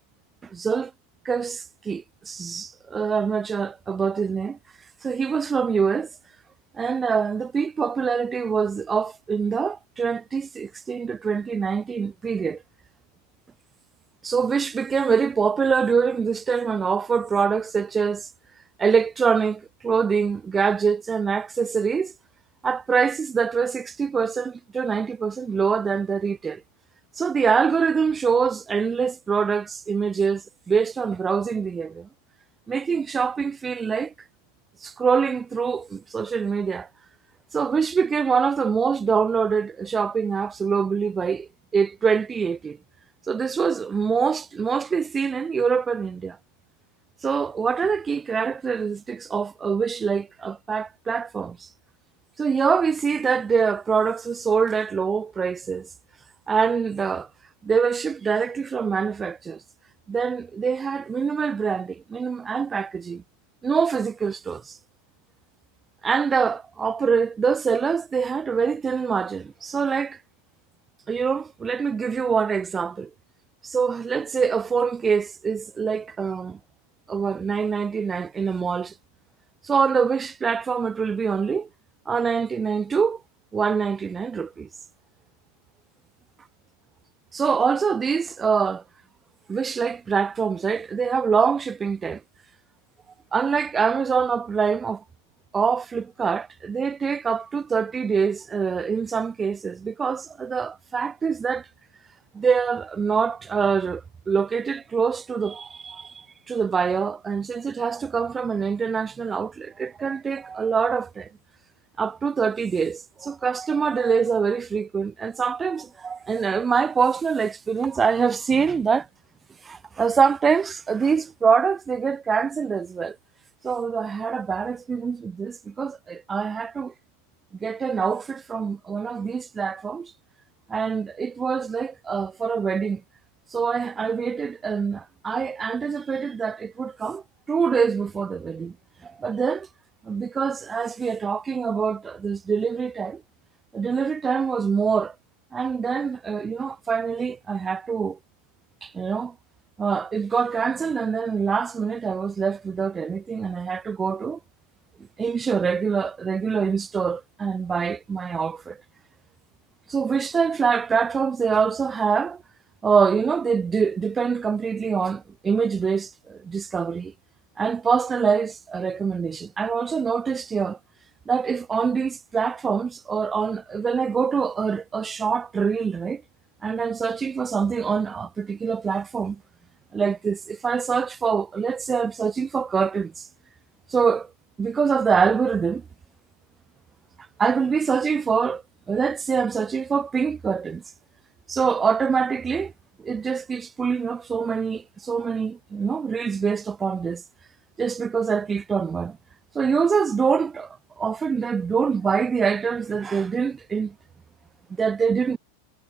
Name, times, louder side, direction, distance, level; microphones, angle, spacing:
voice 1, 0.5-0.9 1.3-4.6 5.0-6.1 6.7-12.6 14.2-18.3 18.8-22.1 22.6-26.6 27.2-32.1 32.7-34.1 34.8-36.9 37.5-42.8 43.3-46.4 47.2-51.7 52.4-55.9 56.5-57.3 57.6-59.6 60.1-63.2 63.6-64.8 66.0-70.2 71.1-73.1 73.6-76.6 77.1-78.9 79.6-81.7 82.1-83.2 83.5-84.7 87.3-88.8 89.5-92.2 93.3-95.0 95.5-101.7 102.3-111.3 112.0-119.1 119.6-123.2 123.6-126.9 127.6-130.1 130.7-133.0 133.5-138.8 139.0-139.7 140.0-143.2 143.7-145.1 145.5-148.2 148.8-149.3 149.8-154.4 155.2-158.8 159.9-162.4 162.8-167.1 167.6-170.8 171.3-176.2 176.6-179.4 179.9-183.3 183.9-184.3 184.6-185.8 187.4-190.8 191.5-192.7 193.0-197.2 197.8-199.2 199.5-203.9 204.8-205.4, right 6 dB, 15° right, 0.4 m, -24 dB
figure-of-eight pair, 90°, 0 cm